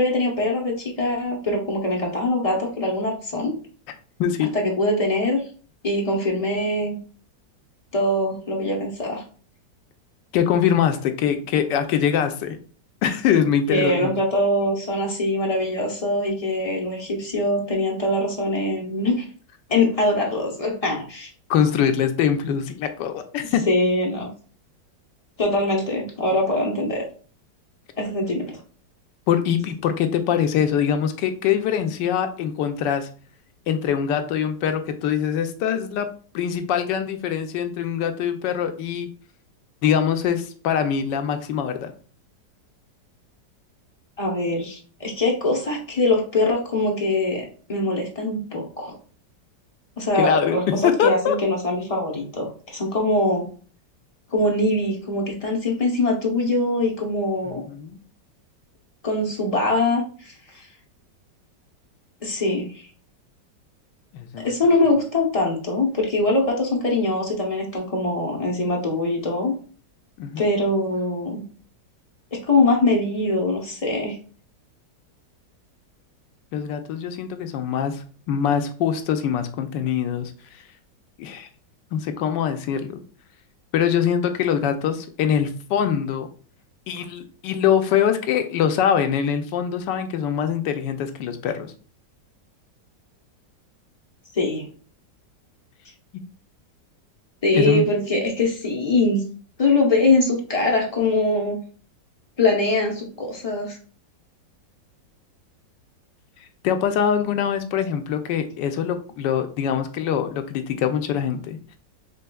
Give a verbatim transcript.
Había tenido perros de chica, pero como que me encantaban los gatos por alguna razón, Sí. hasta que pude tener y confirmé todo lo que yo pensaba. ¿Qué confirmaste? ¿Qué, qué, a qué llegaste? Me interesa Que los mucho. gatos son así maravillosos y que los egipcios tenían toda la razón en, en adorarlos. Construirles templos y la cosa. Sí, no, totalmente. Ahora puedo entender ese sentimiento. Por, y, ¿y por qué te parece eso? Digamos, ¿qué, qué diferencia encontrás entre un gato y un perro que tú dices, esta es la principal gran diferencia entre un gato y un perro y, digamos, es para mí la máxima verdad? A ver, es que hay cosas que de los perros como que me molestan un poco. O Que sea, ladren. las cosas que hacen que no sean mis favoritos, que son como, como needy, como que están siempre encima tuyo y como Ujú. con su baba. Sí, Es eso no me entendible. gusta tanto, porque igual los gatos son cariñosos y también están como encima tuyo y todo, Ujú. pero es como más medido, no sé. Los gatos yo siento que son más, más justos y más contenidos. No sé cómo decirlo. Pero yo siento que los gatos en el fondo, y, y lo feo es que lo saben, en el fondo saben que son más inteligentes que los perros. Sí, Eso, sí, porque es que sí, tú lo ves en sus caras como planean sus cosas. ¿te ha pasado alguna vez, por ejemplo, que eso lo, lo digamos que lo, lo critica mucho la gente?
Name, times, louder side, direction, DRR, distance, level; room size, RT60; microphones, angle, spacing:
voice 1, 0.0-3.6 4.5-5.4 5.8-7.0 7.9-9.2 13.7-19.2 19.7-21.3 23.7-24.3 25.4-27.0 28.0-28.6 44.2-49.0 50.0-53.5 54.3-57.6 59.0-60.7 62.2-62.7 64.4-69.5 70.4-71.4 72.3-74.2 94.3-94.7 97.4-99.2 99.6-101.6 102.4-103.8, left 2 dB, 50° left, -1 dB, 0.4 m, -23 dB
voice 2, 4.2-4.5 10.3-12.6 13.0-14.1 21.5-23.7 29.3-33.1 33.7-36.1 36.3-39.1 39.8-41.9 50.1-51.4 57.4-58.0 64.1-64.5 70.2-70.5 76.5-80.3 81.2-81.5 81.9-83.0 83.7-86.3 86.9-91.7 97.5-97.9 106.6-111.6, left 8 dB, 80° left, 7 dB, 1.2 m, -23 dB
5.5 x 3.4 x 2.2 m, 0.41 s
omnidirectional pair, 1.9 m